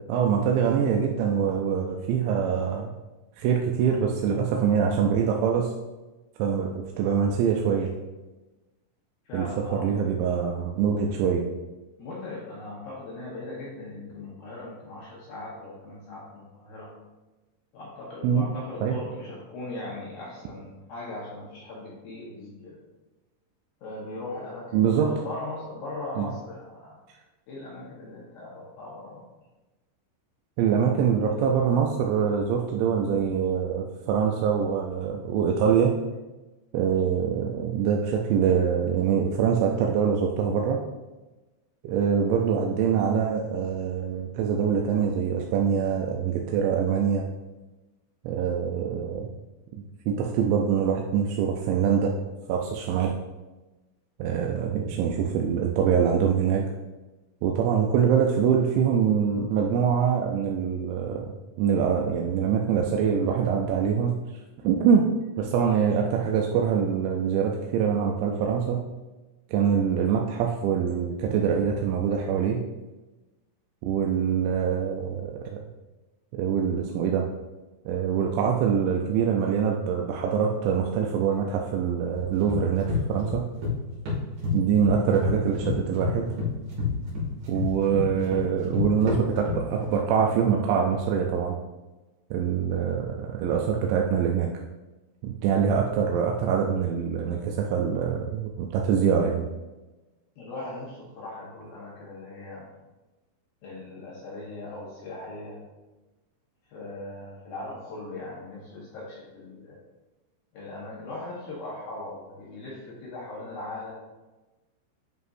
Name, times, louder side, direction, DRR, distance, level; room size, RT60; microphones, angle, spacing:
voice 1, 0.1-2.9 3.4-5.7 6.4-7.9 9.3-9.5 9.7-11.5 18.2-18.4 18.8-19.0 24.7-25.1 26.2-26.3 30.6-35.9 36.7-40.8 41.8-47.2 48.2-49.3 50.1-52.1 52.5-53.1 54.2-56.6 57.4-64.1 64.6-65.1 65.4-68.8 69.5-72.6 73.8-75.6 76.3-77.3 77.9-83.4 84.5-86.3 87.5-91.6 92.3-94.5 95.2-99.4, right 7 dB, 85° right, 0 dB, 2.6 m, -24 dB
voice 2, 9.3-9.9 12.0-16.9 17.7-22.8 23.8-27.0 27.5-29.3 100.4-102.7 103.6-105.6 106.7-109.8 110.5-113.9, left 2 dB, 70° left, -6 dB, 2.3 m, -39 dB
sound 1, 82.1-83.7 84.1-85.3 85.6-89.9, left 4 dB, 50° right, 3.2 m, -28 dB
9.8 x 5.4 x 2.6 m, 1.1 s
omnidirectional pair, 5.8 m